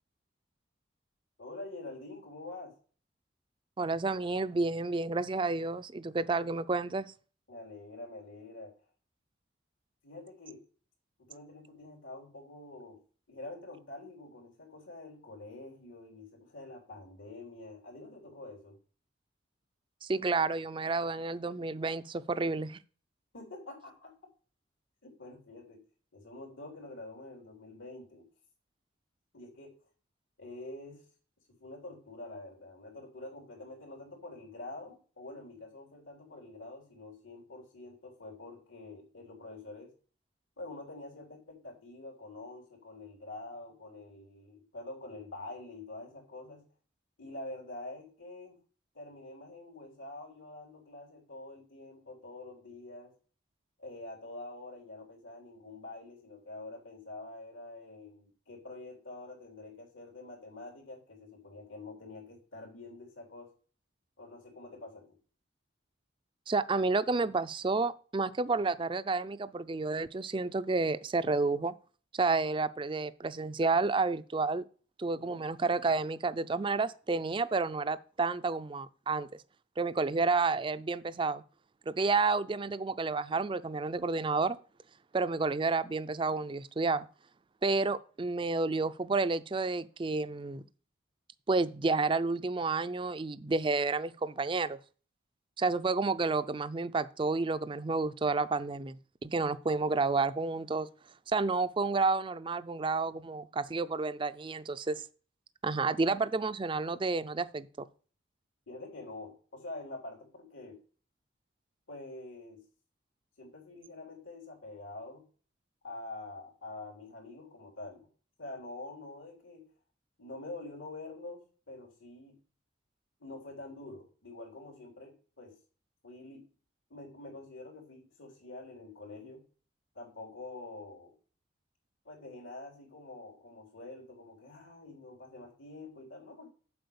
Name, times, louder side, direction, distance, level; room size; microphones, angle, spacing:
voice 1, 1.4-2.7 7.5-8.7 10.0-10.6 11.3-13.0 13.3-18.8 23.3-24.1 25.0-25.8 26.1-28.3 29.3-29.7 30.4-31.0 31.6-39.9 40.6-46.6 47.2-48.6 48.9-53.1 53.8-63.5 64.2-65.0 75.1-75.4 108.7-110.8 111.9-112.6 113.4-115.2 115.8-118.0 118.4-119.7 120.2-122.4 123.2-125.6 126.0-126.4 126.9-129.4 130.0-131.1 132.1-136.5, left 2 dB, 85° left, 3.5 m, -46 dB
voice 2, 3.8-7.1 20.0-22.8 66.5-71.7 72.1-74.6 75.0-79.3 79.8-81.4 81.9-84.6 85.1-87.1 87.6-90.6 91.5-94.8 95.6-100.9 101.3-105.0 105.6-107.9, right 3 dB, 25° right, 0.4 m, -30 dB
7.7 x 4.4 x 7.0 m
head